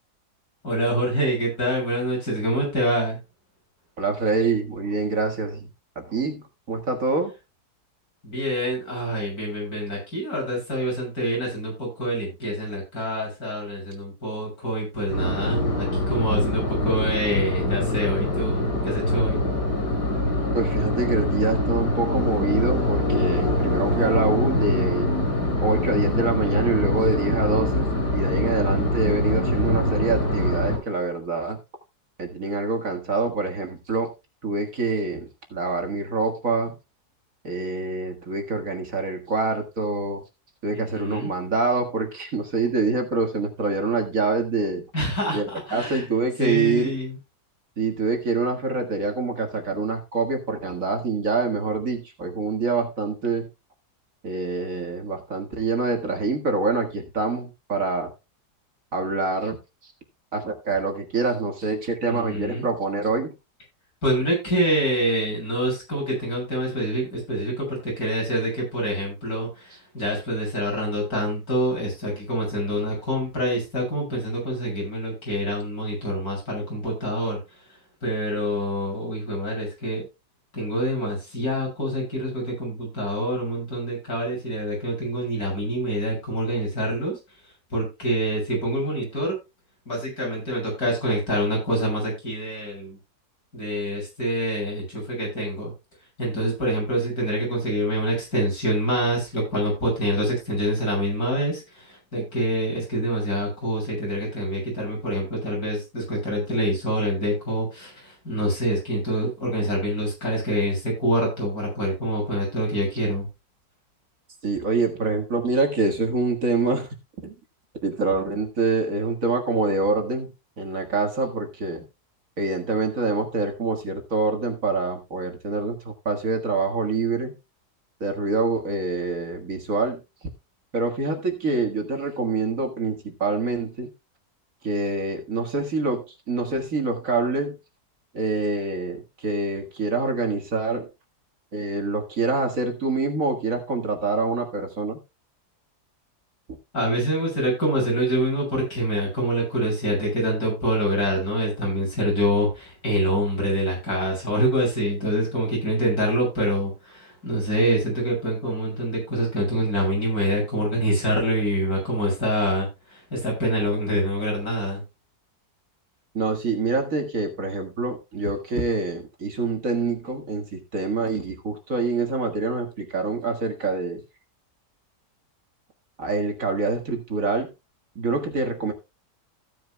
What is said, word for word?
Hola Jorge, ¿qué tal? Buenas noches, ¿cómo te va? Hola Freddy, muy bien, gracias. ¿A ti? ¿Cómo está todo? Bien, ay, bien, bien, bien. Aquí la verdad estoy bastante bien, haciendo un poco de limpieza en la casa, organizando un poco y pues nada, aquí como haciendo un poco de, de aseo. ¿Y tú? ¿Qué has hecho hoy? Pues fíjate que el día está un poco movido porque primero fui a la U de ocho a diez de la mañana y luego de diez a doce y de ahí en adelante he venido haciendo una serie de actividades que la verdad me tienen algo cansado. Por ejemplo, tuve que lavar mi ropa, eh, tuve que organizar el cuarto, tuve que hacer unos Ujú. mandados porque no sé si te dije, pero se me extraviaron las llaves de, de la casa y tuve que ir. Sí, Sí, tuve que ir a una ferretería como que a sacar unas copias porque andaba sin llave, mejor dicho. Hoy fue un día bastante, eh, bastante lleno de trajín, pero bueno, aquí estamos para hablar acerca de lo que quieras. No sé qué tema me quieres ujú. proponer hoy. Pues mira que no es como que tenga un tema específico, específico, pero te quería decir de que, por ejemplo, ya después de estar ahorrando tanto, estoy aquí como haciendo una compra y estaba como pensando conseguirme lo que era un monitor más para el computador. Pero, uy, fue madre, es que tengo demasiada cosa aquí respecto al computador, un montón de cables y la verdad que no tengo ni la mínima idea de cómo organizarlos, porque si pongo el monitor, básicamente me toca desconectar una cosa más aquí del, de este enchufe que tengo. Entonces, por ejemplo, si tendré que conseguirme una extensión más, lo cual no puedo tener dos extensiones a la misma vez, de que es que es demasiada cosa y tendría que también quitarme, por ejemplo, tal vez desconectar el televisor, el deco, no sé, es que necesito organizar bien los cables que hay en este cuarto para poder como poner todo lo que yo quiero. Sí, oye, por ejemplo, mira que eso es un tema, literalmente es un tema como de orden en la casa porque evidentemente debemos tener como cierto orden para poder tener nuestro espacio de trabajo libre de ruido eh, visual. Pero fíjate que yo te recomiendo principalmente que no sé si, lo, no sé si los cables eh, que quieras organizar eh, los quieras hacer tú mismo o quieras contratar a una persona. A veces me gustaría como hacerlo yo mismo porque me da como la curiosidad de qué tanto puedo lograr, ¿no? El también ser yo el hombre de la casa o algo así. Entonces como que quiero intentarlo, pero no sé, siento que pueden como un montón de cosas que no tengo ni la mínima idea de cómo organizarlo y me da como esta, esta pena de no de no lograr nada. No, sí, mírate que, por ejemplo, yo que hice un técnico en sistema y justo ahí en esa materia nos explicaron acerca de ah, el cableado estructural. Yo lo que te recomiendo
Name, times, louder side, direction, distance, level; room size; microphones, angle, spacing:
voice 1, 0.6-3.2 8.2-19.4 40.7-41.3 44.9-46.0 46.4-47.2 62.1-62.7 64.0-77.4 78.0-80.0 80.5-87.1 87.7-89.3 89.9-93.0 93.5-95.7 96.2-113.3 146.7-164.8, equal, 60° left, 7.4 m, -26 dB
voice 2, 4.0-5.7 6.0-7.3 20.5-25.1 25.6-31.6 32.2-34.1 34.4-36.7 37.4-40.2 40.6-44.8 45.3-47.0 47.8-53.5 54.2-58.1 58.9-59.6 59.8-59.9 60.3-63.3 114.4-116.9 117.2-117.3 117.8-120.3 120.6-121.9 122.4-127.3 128.0-130.0 130.7-133.9 134.6-137.5 138.1-140.9 141.5-145.0 166.1-174.0 176.0-177.5 178.0-178.7, right 3 dB, 55° right, 2.1 m, -25 dB
sound 1, 15.1-30.8, left 1 dB, 85° left, 5.6 m, -23 dB
15.5 x 9.2 x 2.2 m
omnidirectional pair, 1.7 m